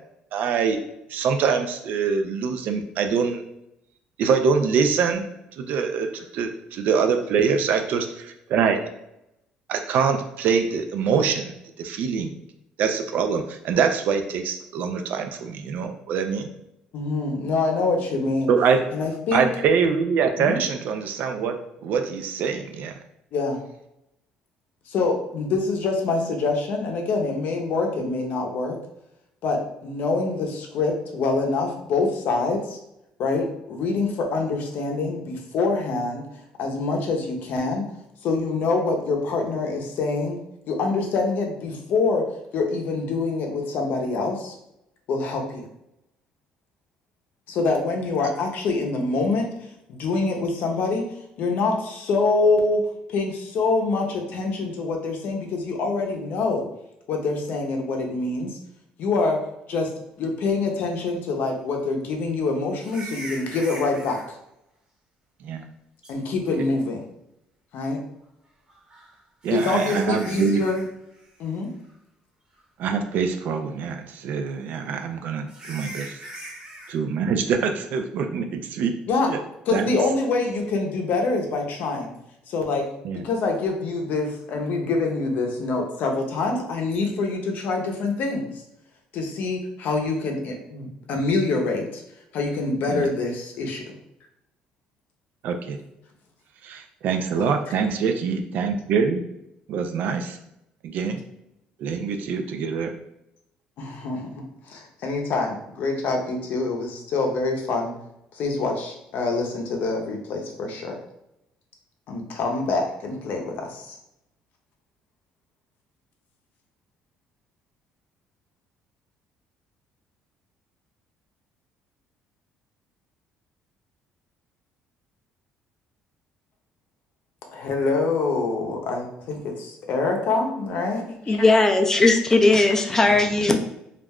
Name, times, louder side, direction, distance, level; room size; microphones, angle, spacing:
voice 1, 0.3-0.8 1.1-3.4 4.2-5.3 5.6-8.8 9.7-12.3 12.8-16.5 18.5-18.8 19.3-21.6 21.8-22.9 65.4-65.6 69.4-70.6 72.8-76.2 76.9-79.0 79.3-79.4 79.7-80.0 83.0-83.2 92.9-93.1 95.4-95.8 96.6-99.2 99.7-100.4 100.8-101.2 101.8-102.9, right 6 dB, 65° right, 0.4 m, -24 dB
voice 2, 16.9-18.5 18.9-19.5 20.4-20.6 23.3-23.6 24.9-28.8 29.4-32.8 33.2-36.2 36.6-37.9 38.2-40.4 40.7-42.3 42.5-44.6 45.1-45.6 47.5-49.5 49.9-51.1 51.4-52.8 53.1-56.7 57.1-58.6 59.0-59.4 59.7-59.9 60.2-64.4 66.1-67.0 67.7-68.0 69.5-70.8 71.4-71.7 79.1-79.3 79.7-82.1 82.5-82.9 83.2-88.5 89.1-92.0 92.3-93.9 97.4-97.5 103.8-107.9 108.3-111.0 112.1-114.0 127.5-131.4, left 3 dB, 65° left, 0.6 m, -25 dB
sound 1, 60.9-61.0 62.8-64.2 66.0-66.1 68.7-70.9 71.1-71.5 71.9-72.0 72.6-72.7 75.5-76.9, right 1 dB, 25° right, 0.8 m, -39 dB
voice 3, 131.3-133.6, left 2 dB, 15° left, 0.4 m, -18 dB
2.4 x 2.1 x 3.5 m
cardioid pair, 95°, 3 cm